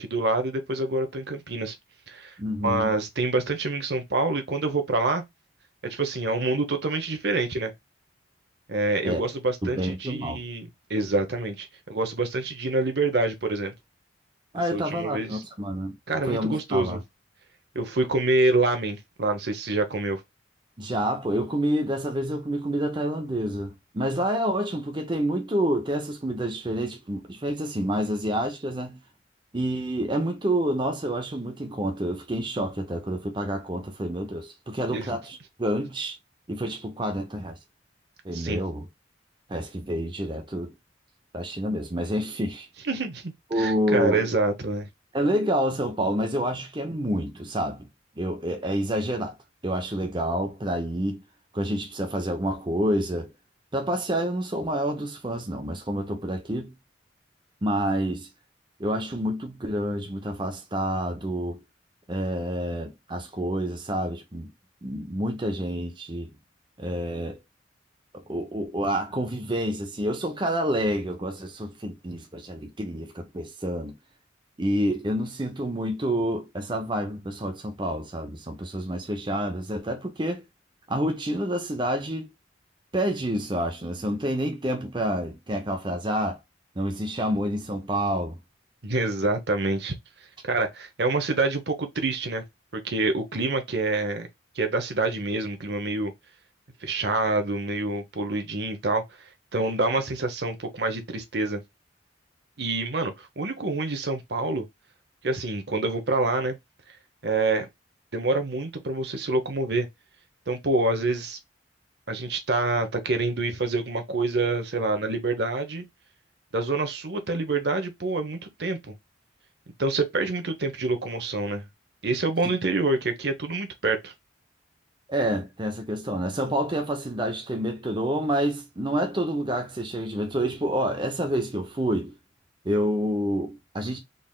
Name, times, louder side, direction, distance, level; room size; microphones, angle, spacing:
voice 1, 0.0-1.7 2.1-2.3 2.6-5.2 5.8-7.7 8.7-13.7 14.7-15.4 16.1-17.0 17.7-20.2 34.9-35.1 38.3-38.6 42.8-44.9 88.8-89.9 90.4-92.4 92.7-94.3 94.6-96.1 96.8-99.0 99.5-101.6 102.6-104.6 105.2-106.6 107.2-107.7 108.1-109.9 110.5-111.4 112.1-115.9 116.5-118.9 119.8-121.6 122.0-124.1, right 2 dB, 60° right, 1.0 m, -26 dB
voice 2, 2.4-2.9 9.0-9.2 9.6-10.4 14.5-15.9 16.2-17.0 20.8-29.0 29.5-36.2 36.5-37.6 38.2-38.9 39.5-40.7 41.3-42.7 43.5-44.3 45.1-47.9 48.2-49.3 49.6-51.2 51.5-53.3 53.7-56.7 57.6-58.3 58.8-61.6 62.1-64.5 64.8-66.3 66.8-67.4 68.1-73.9 74.6-80.4 80.9-82.3 82.9-86.4 86.8-88.4 125.1-132.1 132.6-134.0, equal, 25° right, 0.8 m, -28 dB
4.0 x 3.5 x 2.3 m
head